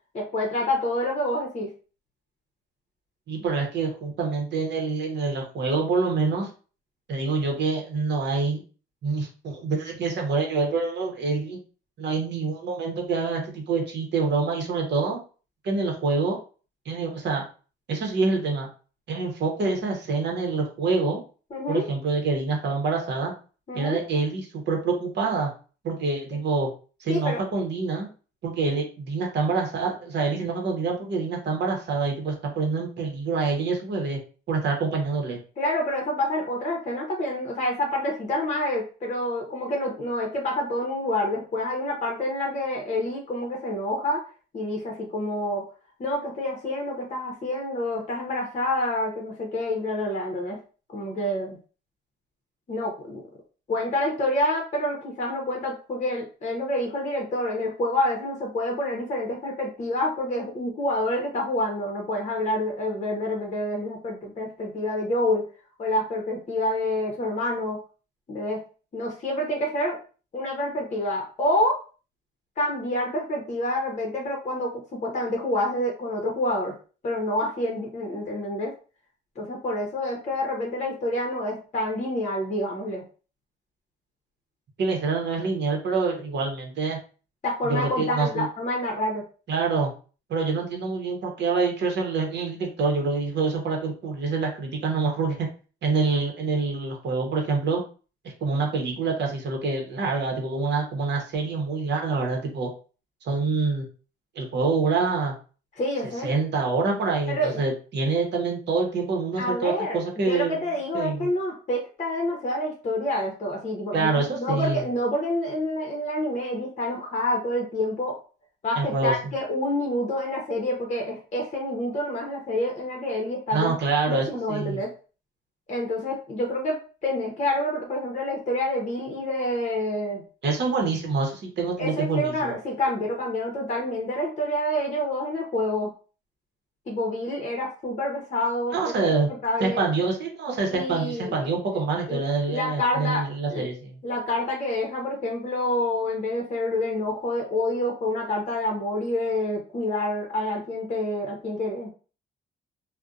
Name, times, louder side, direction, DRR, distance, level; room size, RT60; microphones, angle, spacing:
voice 1, 0.1-1.7 21.5-21.8 23.7-24.0 27.1-27.4 35.6-44.2 44.5-45.6 46.0-50.6 50.9-51.6 52.7-53.2 53.7-65.4 65.8-67.8 68.3-68.6 68.9-70.0 70.3-71.8 72.6-76.7 77.0-78.7 79.4-83.0 87.4-89.2 105.8-106.3 107.3-107.6 109.3-110.0 110.3-118.2 118.6-123.7 124.1-124.9 125.7-126.8 127.0-130.2 131.8-135.9 136.9-139.8 140.7-141.3 142.1-142.2 142.5-143.2 143.5-143.7 144.0-151.9, left 1 dB, 35° left, 0 dB, 0.7 m, -27 dB
voice 2, 3.3-6.5 7.1-8.6 9.0-11.6 12.0-15.2 15.6-16.4 16.9-17.4 17.9-18.7 19.1-21.2 21.7-23.3 23.7-25.5 25.8-26.7 27.0-28.1 28.4-34.2 34.5-35.4 84.8-87.0 87.6-88.5 89.5-89.9 90.3-95.5 95.8-97.8 98.4-102.7 103.2-103.9 104.4-105.3 106.2-110.6 110.9-111.3 113.9-114.8 118.8-119.1 123.5-124.8 130.4-132.6 138.7-139.3 139.6-144.0, right 4 dB, 60° right, 2 dB, 0.8 m, -26 dB
2.6 x 2.1 x 2.3 m, 0.36 s
cardioid pair, 90°, 20 cm